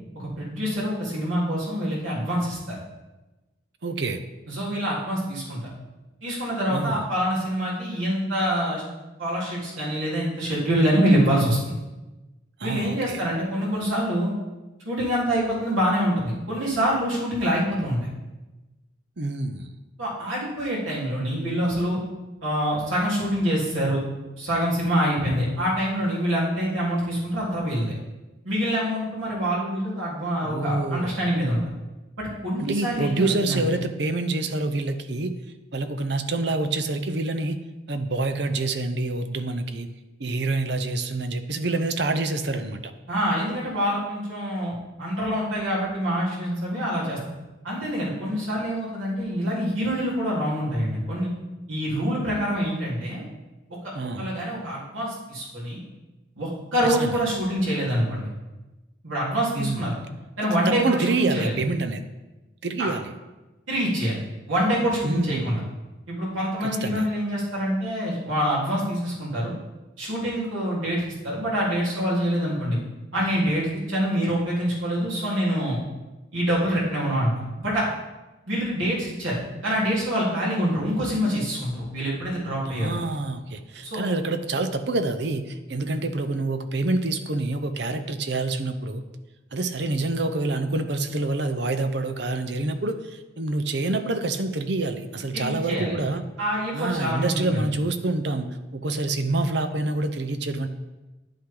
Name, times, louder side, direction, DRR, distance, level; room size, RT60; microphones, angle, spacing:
voice 1, 0.2-2.8 4.5-5.7 6.2-8.8 9.2-11.7 12.6-14.3 14.9-18.0 20.0-22.0 22.4-24.0 24.4-27.9 28.4-31.6 32.2-33.8 43.1-47.2 47.6-51.3 51.7-53.2 54.2-55.8 56.4-58.3 59.0-59.9 60.4-61.5 62.8-62.9 63.7-64.2 64.5-65.6 66.1-69.6 70.0-72.8 73.1-75.8 76.3-77.3 77.6-77.8 78.5-83.0 83.9-84.0 95.3-95.9 96.4-97.6, equal, 90° right, -6 dB, 3.8 m, -25 dB
voice 2, 3.8-4.2 6.7-7.1 12.6-13.2 19.2-19.7 30.4-31.3 32.6-35.3 35.7-37.6 37.9-39.9 40.2-42.9 53.9-54.3 56.8-57.2 59.5-59.9 60.5-62.0 62.6-63.1 65.0-65.5 66.8-67.1 82.7-89.0 89.5-96.2 96.7-100.7, right 2 dB, 60° right, 9 dB, 0.7 m, -27 dB
10.0 x 8.7 x 3.8 m, 1.1 s
head